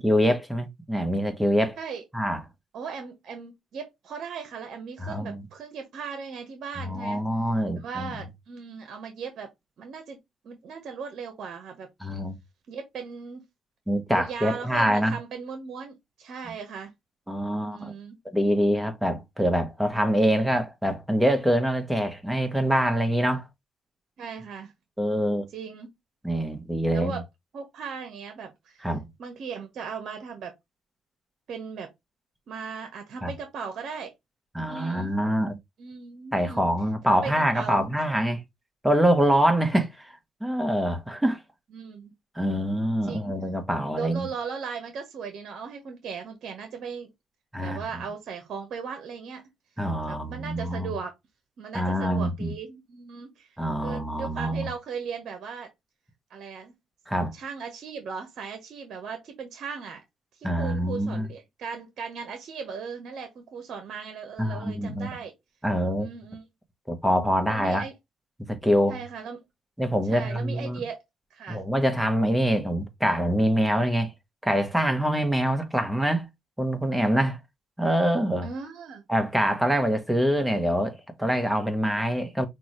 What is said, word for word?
คิวเย็บใช่ไหมเนี่ยมีสกิลเย็บใช่ผ้าอ๋อแอมแอมเย็บพอได้ค่ะแล้วแอมมีเครื่องแบบเครื่องเย็บผ้าด้วยไงที่บ้าอ๋อนใช่ไหมแต่ว่าอืมเอามาเย็บแบบมันน่าจะมันน่าจะรวดเร็วกว่าค่ะแบบเออเย็บเป็นมีจักรยาวๆแล้วค่เย็บผ้าอยมานะทำเป็นม้วนๆใช่ค่ะอ๋ออืมดีดีครับแบบเผื่อแบบเราทำเองแล้วก็แบบมันเยอะเกินเราจะแจกให้เพื่อนบ้านอะไรอย่างนี้เนาะใช่ค่ะเออจริง นี่ดีเลยแล้วแบบพวกผ้าอย่างเงี้ยแบบครับบางทีแอมจะเอามาทำแบบเป็นแบบมาอาจคทำเป็นกระรับเป๋าก็ได้อ่อืมาอืใส่ขมองกระเป๋าทำเป็นผ้ากระกระเป๋าเป๋าผ้าไงลดโลกร้อนเนี่ยเอออืมเออจริงเออเป็นกระเป๋าอะไรอย่างงี้โลโลล้อแล้วลายมันก็สวยดีเนาะเอาให้คนแก่คนแก่น่าจะไปแบบว่าอ่าเอาใส่ของไปวัดอะไรเงี้ยอ๋แบบมันอน่าจะสะดวกมันอ่น่าจะสะดวกดีาอืมอ๋คือด้วยอความที่เราเคยเรียนแบบว่าอะไรอะครับช่างอาชีพเหรอสายอาชีพแบบว่าที่เป็นช่างอะที่อ่ครูครูสอนาเรียนการการงานอาชีพอะเออนั่นแหละคุณครูสอนมาไงเลยเอออ่าเราเลยจำได้เออืมออืมพอพอได้ละแล้วมีไอสกิลใช่ค่ะแล้วนี่ผมจะทใช่แล้วมีไอเดียค่ะำผมว่าจะทำไอ้นี่ผมกะผมมีแมวยังไงไก่สร้างห้องให้แมวสักหลังนะคุณคุณแอมนะเออเออแอบกะตอนแรกว่าจะซื้อเนี่ยเดี๋ยวตอนแรกจะเอาเป็นไม้ก็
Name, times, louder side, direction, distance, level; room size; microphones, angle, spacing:
voice 1, 0.0-1.8 2.1-2.4 5.0-5.4 6.8-8.2 12.0-12.4 13.9-15.2 17.3-17.9 18.3-23.5 25.0-25.5 26.2-27.2 28.8-29.1 33.2-33.3 34.5-35.6 36.3-38.4 38.8-41.4 42.3-44.3 47.5-47.8 49.8-50.9 51.7-52.5 53.6-54.7 57.1-57.3 60.4-61.3 64.4-65.1 65.6-66.1 66.9-67.8 68.5-69.0 69.8-70.8 71.5-74.1 74.4-76.3 76.6-77.4 77.8-78.5 79.1-82.5, equal, 5° right, 1.1 m, -25 dB
voice 2, 2.7-7.2 7.8-9.5 9.8-10.2 10.4-11.9 12.7-13.4 14.1-16.9 17.7-18.2 24.2-24.7 25.5-25.9 26.9-27.3 27.5-28.9 29.2-30.6 31.5-31.9 32.5-34.1 34.7-35.1 35.8-36.7 37.2-37.9 41.7-42.1 43.0-43.3 44.0-47.1 47.6-49.5 50.1-51.1 51.6-55.7 56.3-56.7 57.3-60.0 60.4-65.3 66.0-66.4 67.5-67.9 68.9-69.4 70.1-71.0 71.3-71.6 78.4-79.0, right 6 dB, 65° right, 1.0 m, -37 dB
6.0 x 2.4 x 3.1 m
cardioid pair, 90°, 0 cm